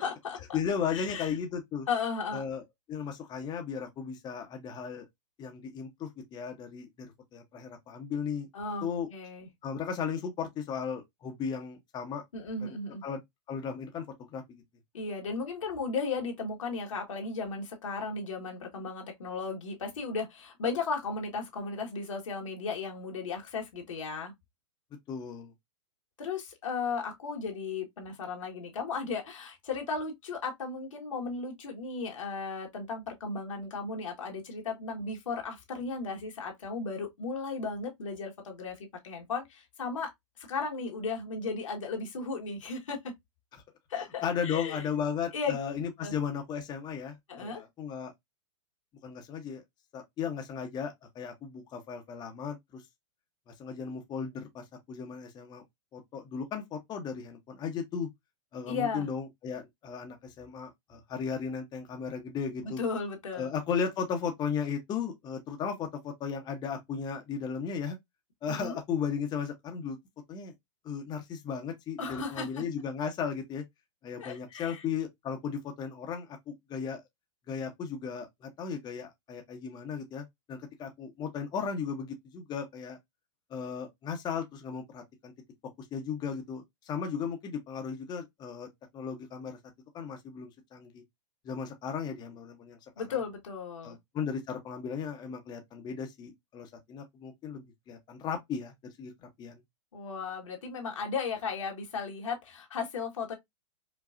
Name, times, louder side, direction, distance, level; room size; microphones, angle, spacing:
voice 1, 0.0-0.6 0.9-1.3 1.9-2.4 8.5-9.5 12.3-13.0 14.9-24.3 26.2-38.7 39.0-40.1 40.4-43.1 43.9-44.8 45.3-45.6 46.0-46.1 47.3-47.6 58.7-59.1 62.6-63.5 68.5-68.8 72.0-72.6 74.2-74.8 93.0-94.0 99.9-103.3, left 4 dB, 80° left, 1.6 m, -35 dB
voice 2, 0.5-1.9 2.3-2.6 2.9-5.1 5.4-8.5 8.8-9.1 9.6-12.2 12.6-12.7 13.0-13.2 13.5-14.0 14.3-14.6 25.1-25.5 44.2-48.1 49.0-49.6 49.9-52.8 53.5-55.6 55.9-58.1 58.5-62.8 63.3-68.0 68.4-70.0 70.3-70.5 70.8-73.6 74.0-77.0 77.5-83.0 83.5-85.3 85.8-88.7 88.9-89.6 89.9-91.0 91.4-93.2 93.8-99.6, left 6 dB, 25° left, 0.9 m, -36 dB
5.0 x 2.3 x 2.5 m
hypercardioid pair, 120°, 16 cm